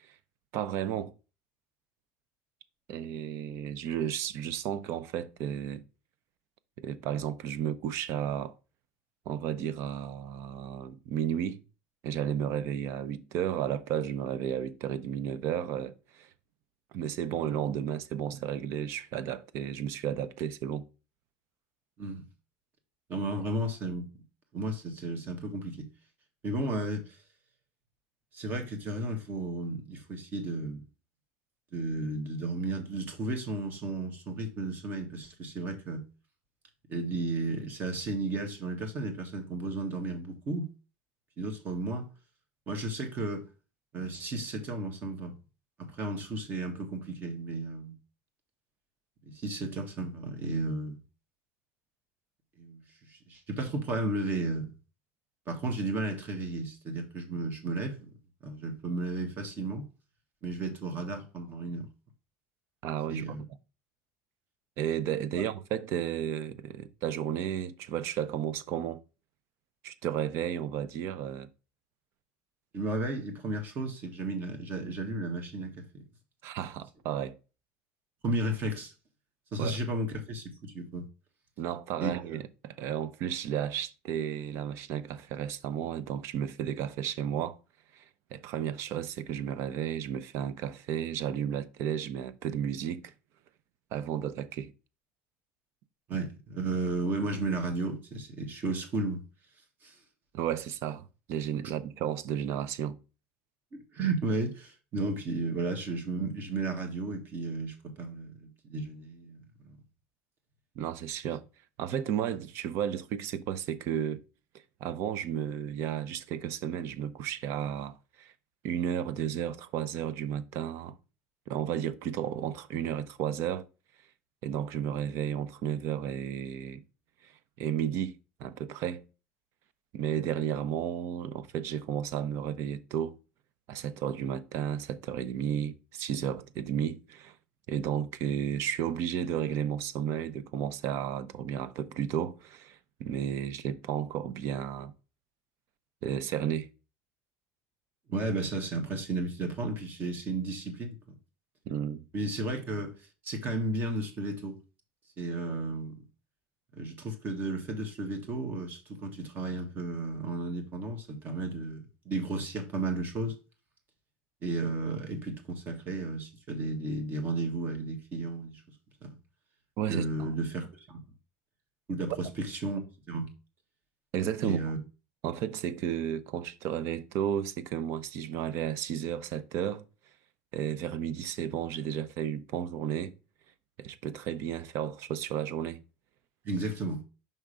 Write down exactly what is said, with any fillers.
Pas vraiment. Et je, je sens qu'en fait, euh, euh, par exemple, je me couche à, on va dire à minuit, et j'allais me réveiller à huit heures. À la place, je me réveille à huit heures trente, neuf heures. euh, Mais c'est bon, le lendemain, c'est bon, c'est réglé, je suis adapté, je me suis adapté, c'est bon. Hmm. Non, mais vraiment, c'est, pour moi, c'est c'est- c'est un peu compliqué. Mais bon, euh, c'est vrai que tu as raison, il faut, il faut essayer de, de, de dormir, de trouver son, son, son rythme de sommeil, parce que c'est vrai que les- c'est assez inégal selon les personnes. Les personnes qui ont besoin de dormir beaucoup, puis d'autres moins. Moi, je sais que euh, six sept heures, moi, ça me va. Après, en dessous, c'est un peu compliqué, mais, euh, mais six sept heures, ça me va. Et, euh, et je n'ai pas trop de problème à me lever. euh. Par contre, j'ai du mal à être réveillé, c'est-à-dire que je me, je me lève, alors, je peux me lever facilement, mais je vais être au radar pendant une heure. Ah ouais, je C'est, euh, vois. Et d'a- d'ailleurs, en fait, euh, ta journée, tu vois, tu la commences comment? Tu te réveilles, on va dire. euh, je me réveille et première chose, c'est que j'allume la, j'a- j'allume la machine à café. Haha, C'est pareil. premier réflexe. Sans ça, si Ouais. j'ai pas mon café, c'est foutu, quoi. Non, Et euh, pareil. Euh, en plus, je l'ai acheté la machine à café récemment, et donc je me fais des cafés chez moi. Et première chose, c'est que je me réveille, je me fais un café, j'allume la télé, je mets un peu de musique avant d'attaquer. ouais, euh, ouais, moi je mets la radio. C'est, c'est- je suis old school. Ouais, c'est ça, les gén- la différence de génération. Ouais. Non, puis euh, voilà, je, je, me- je mets la radio et puis euh, je prépare le, le petit déjeuner. euh, voilà. Non, c'est sûr. En fait, moi, tu vois, le truc, c'est quoi? C'est que avant, je me, il y a juste quelques semaines, je me couchais à une heure, deux heures, trois heures du matin. On va dire plutôt entre une heure et trois heures. Et donc, je me réveille entre neuf heures et, et midi, à peu près. Mais dernièrement, en fait, j'ai commencé à me réveiller tôt, à sept heures du matin, sept heures trente, six heures trente. Et donc, euh, je suis obligé de régler mon sommeil, de commencer à dormir un peu plus tôt, mais je l'ai pas encore bien euh, cerné. Ouais, bah ça, c'est après, c'est une habitude à prendre et puis c'est c'est une discipline, quoi. Hmm. Mais c'est vrai que c'est quand même bien de se lever tôt. C'est, euh, je trouve que de- le fait de se lever tôt, euh, surtout quand tu travailles un peu euh, en indépendant, ça te permet de dégrossir pas mal de choses. Et, euh, et puis de te consacrer, euh, si tu as des, des- des rendez-vous avec des clients, des choses comme ça, Ouais, c'est de, ça. de faire que ça, ou de la prospection, et cetera. Et Exactement. euh, En fait, c'est que quand tu te réveilles tôt, c'est que moi, si je me réveille à six heures, sept heures, et vers midi, c'est bon, j'ai déjà fait une bonne journée, et je peux très bien faire autre chose sur la journée. exactement.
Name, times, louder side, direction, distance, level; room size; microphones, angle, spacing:
voice 1, 0.5-1.1 2.9-5.8 6.8-8.5 9.3-11.6 12.0-16.3 16.9-20.8 62.8-63.3 64.8-69.0 69.8-71.5 76.4-77.4 79.6-79.8 81.6-87.6 87.9-88.0 88.3-93.1 93.9-94.7 100.3-103.0 110.8-111.4 111.8-114.2 114.8-118.3 118.6-121.0 121.5-123.7 124.4-126.8 127.2-127.3 127.6-129.0 129.9-133.2 133.7-137.4 137.7-144.9 146.0-146.7 151.7-152.1 169.8-170.3 174.1-174.6 175.2-179.8 180.5-183.1 183.8-185.8, right 9 dB, 60° right, 0.6 m, -33 dB
voice 2, 23.1-24.1 24.5-25.9 26.4-27.2 28.3-30.8 31.7-36.0 36.9-40.7 41.4-42.1 42.7-43.5 43.9-45.3 45.8-48.0 49.2-51.0 52.6-54.7 55.5-58.1 58.4-59.9 60.4-61.9 63.1-63.4 72.7-76.0 78.2-78.9 79.5-81.1 82.0-82.2 96.1-99.2 99.8-100.0 103.7-109.4 148.1-151.2 152.1-152.9 153.2-154.6 155.2-156.0 156.7-163.4 164.4-168.6 169.0-169.2 169.9-171.0 171.9-172.8 173.1-173.3 174.4-174.8 186.5-187.0, right 2 dB, 40° right, 1.6 m, -33 dB
5.6 x 3.6 x 4.9 m
cardioid pair, 135°, 5 cm